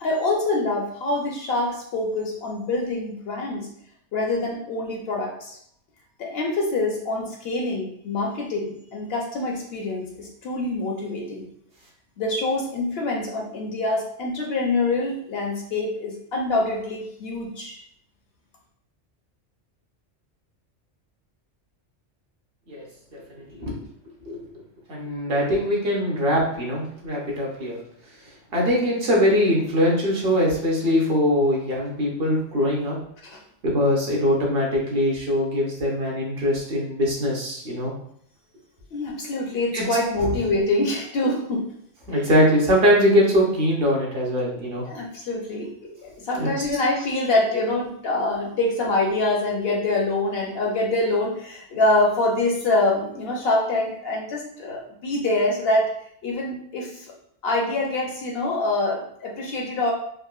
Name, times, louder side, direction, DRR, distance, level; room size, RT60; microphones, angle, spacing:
voice 1, 0.0-3.7 4.1-5.6 6.2-11.5 12.2-17.8 33.2-33.4 38.9-41.7 42.1-42.3 44.9-55.9 56.2-57.1 57.4-59.9, left 2 dB, 65° left, 0 dB, 0.7 m, -25 dB
voice 2, 24.9-27.8 28.5-33.0 33.6-37.9 39.7-39.9 42.1-44.9 46.3-46.5, equal, 55° right, -3 dB, 0.9 m, -22 dB
3.6 x 2.2 x 2.3 m, 0.68 s
omnidirectional pair, 1.2 m